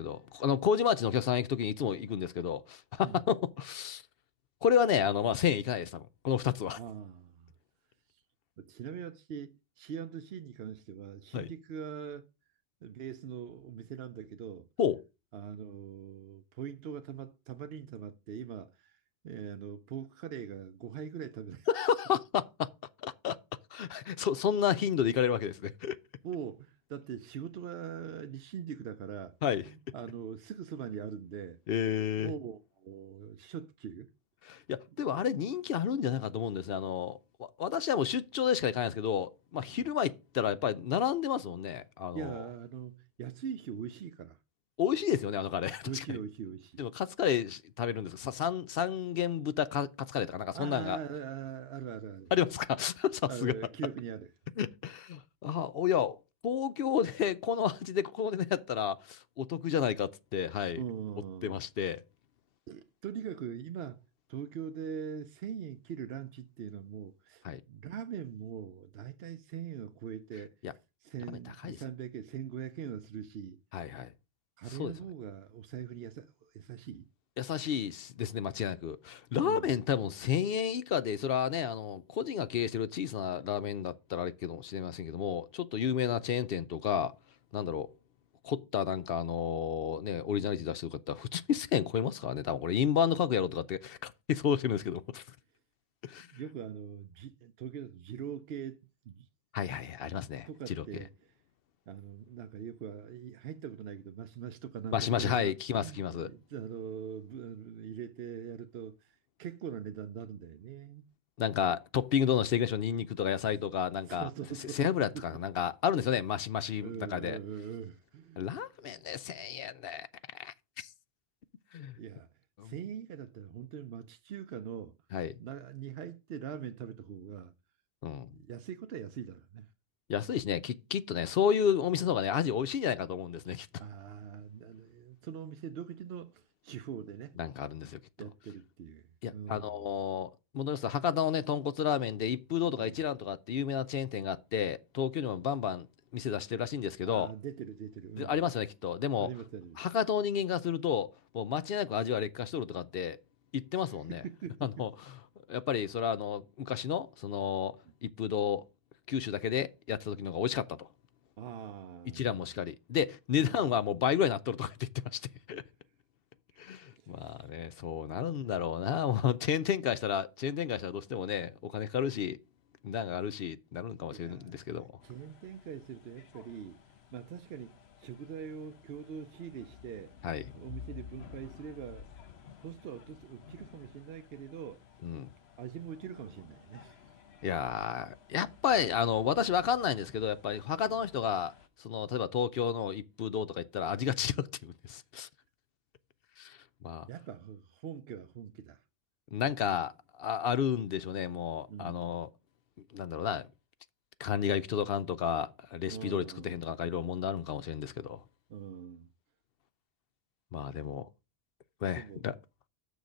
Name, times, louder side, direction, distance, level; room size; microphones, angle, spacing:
voice 1, 0.0-4.0 4.6-6.8 11.3-11.5 14.8-15.0 21.7-22.7 23.0-23.4 23.7-26.0 29.4-29.6 31.7-32.3 34.5-42.3 44.8-46.0 46.8-51.0 52.3-53.5 54.6-56.2 56.4-60.8 61.4-62.0 67.4-67.6 70.6-70.7 71.3-71.8 73.7-74.1 74.7-74.9 77.4-87.1 87.5-87.9 88.4-95.2 96.0-96.3 99.5-100.8 104.9-106.3 111.4-114.3 114.7-117.4 118.4-120.1 120.4-120.9 121.7-122.0 122.6-122.7 125.1-125.3 128.0-128.3 130.1-133.7 137.4-138.0 139.2-145.9 146.1-147.3 148.2-149.3 149.8-153.2 153.5-154.2 154.6-154.9 155.5-158.6 159.1-160.9 162.2-165.2 165.5-165.6 166.6-172.4 172.8-174.9 180.2-180.4 185.0-185.3 187.4-191.5 191.8-195.3 196.4-196.6 196.8-197.1 199.3-199.9 200.2-202.3 202.9-203.5 204.2-208.2 210.5-211.1 211.8-212.3, left 8 dB, 70° left, 0.8 m, -31 dB
voice 2, 6.8-7.5 8.6-12.3 12.8-14.7 15.3-19.0 19.2-21.7 26.2-29.3 29.6-31.6 32.2-34.1 39.6-39.9 42.1-44.4 45.8-46.8 50.5-52.3 53.3-54.3 60.8-61.6 62.7-64.0 64.3-70.5 71.0-73.6 74.6-77.1 79.4-79.7 96.3-98.8 99.1-99.3 99.7-99.8 100.1-101.3 101.9-111.0 114.1-115.2 116.8-118.4 118.9-119.0 122.0-122.3 122.6-124.9 125.4-127.5 128.3-129.7 133.5-137.4 138.2-139.1 139.3-139.8 142.8-143.0 147.0-148.4 149.2-149.8 153.7-154.7 161.4-162.4 163.4-163.8 167.0-167.5 174.1-176.8 177.1-180.1 180.5-182.1 182.6-184.8 185.6-187.0 190.8-191.0 197.1-198.8 201.7-202.2 205.9-206.6 208.5-209.1 212.0-212.2, right 8 dB, 75° right, 0.9 m, -42 dB
sound 1, 175.0-191.7, left 8 dB, 90° left, 1.1 m, -53 dB
6.6 x 6.3 x 5.1 m
omnidirectional pair, 1.0 m